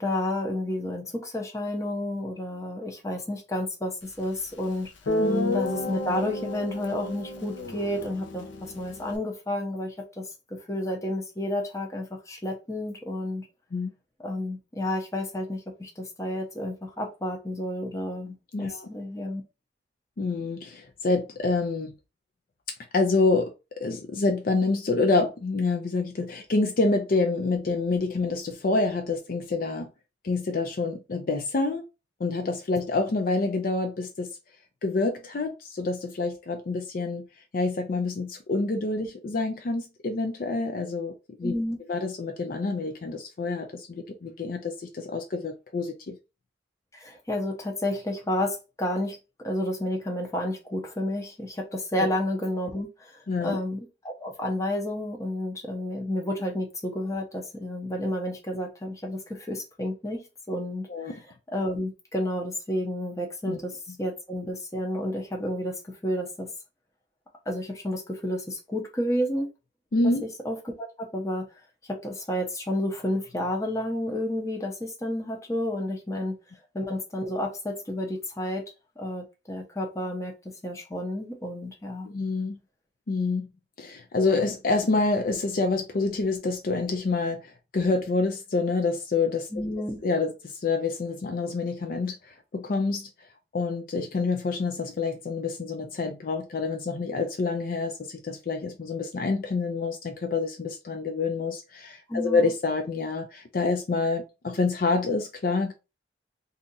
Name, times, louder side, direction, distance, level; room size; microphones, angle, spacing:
voice 1, 0.0-4.9 5.5-13.5 14.2-19.4 41.4-41.8 46.9-49.2 49.4-53.1 53.4-61.1 61.5-66.5 67.5-69.5 70.0-71.4 71.9-76.4 76.7-78.6 79.0-82.1 89.5-90.0 102.1-102.5, left 1 dB, 15° left, 0.7 m, -31 dB
Guitar, 4.5-4.6 5.1-9.2, left 1 dB, 90° left, 0.7 m, -31 dB
voice 2, 5.2-5.6 13.7-13.9 18.5-18.9 20.2-21.9 22.9-29.9 30.2-31.8 32.2-34.3 34.8-37.3 37.5-41.1 41.4-41.6 41.9-46.2 52.0-52.1 53.3-53.6 60.9-61.1 63.5-63.6 69.9-70.2 82.0-82.5 83.1-83.5 83.8-89.5 90.0-93.1 93.5-105.7, left 3 dB, 50° left, 0.4 m, -27 dB
2.7 x 2.4 x 3.8 m
head